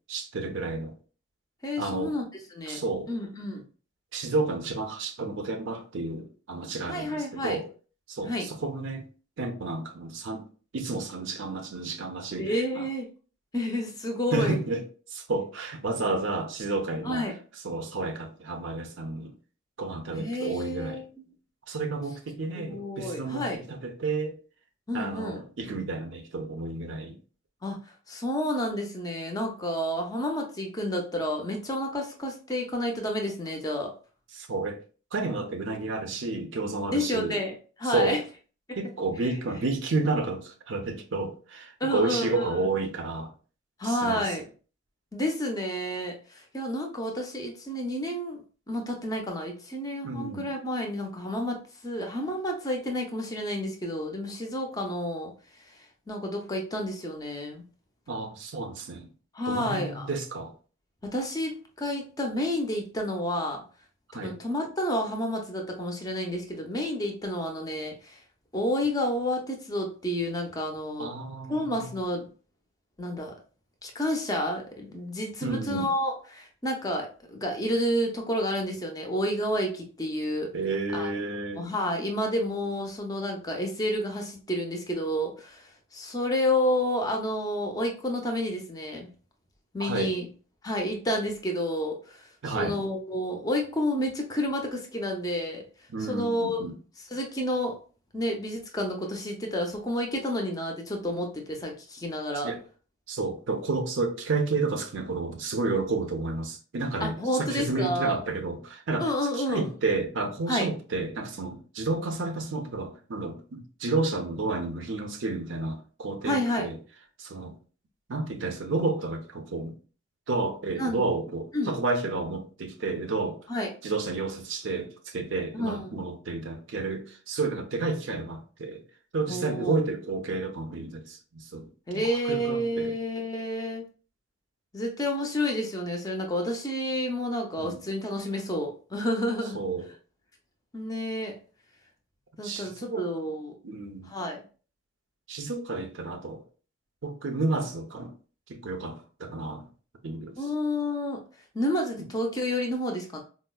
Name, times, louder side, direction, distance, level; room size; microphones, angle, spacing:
voice 1, 0.1-0.9 1.8-2.2 2.7-3.1 4.1-7.6 8.1-9.0 9.4-10.5 10.7-12.9 14.3-14.8 15.1-17.3 17.6-19.3 19.8-21.0 21.7-24.3 24.9-27.2 34.3-34.8 35.1-37.4 37.9-38.2 38.8-43.3 43.8-44.3 50.0-50.5 58.1-59.1 59.5-60.5 64.1-64.3 71.0-71.9 75.4-75.9 80.5-81.7 89.8-90.1 92.4-92.8 95.9-96.8 102.4-102.6 103.1-116.8 117.2-117.5 118.1-119.7 120.3-123.4 123.8-128.8 129.1-131.7 131.9-132.9 137.6-137.8 139.5-139.9 142.4-143.1 143.6-144.1 145.3-146.4 147.0-148.1 148.5-149.7 150.0-150.4, right 3 dB, 75° right, 0.5 m, -31 dB
voice 2, 1.6-2.8 3.1-3.6 6.9-7.6 8.3-8.5 12.4-13.1 13.5-14.6 17.0-17.4 20.1-21.0 22.5-23.6 24.9-25.4 27.6-27.8 28.1-33.9 36.9-38.2 39.2-39.3 41.8-42.6 43.8-44.4 45.1-57.6 59.3-60.1 61.0-63.6 64.1-68.2 68.5-71.1 71.5-72.3 73.0-73.3 73.8-80.5 80.9-81.1 81.6-89.1 89.7-90.3 90.6-95.6 96.1-96.6 97.1-97.8 98.1-102.5 107.0-108.2 109.0-109.7 110.5-110.7 116.2-116.7 120.8-121.0 121.5-121.8 123.5-123.7 125.5-125.9 129.3-129.8 131.9-133.8 134.7-139.6 140.7-141.4 142.4-143.5 144.1-144.4 150.4-151.2 151.5-153.2, equal, 20° left, 0.5 m, -30 dB
4.2 x 2.0 x 2.2 m
head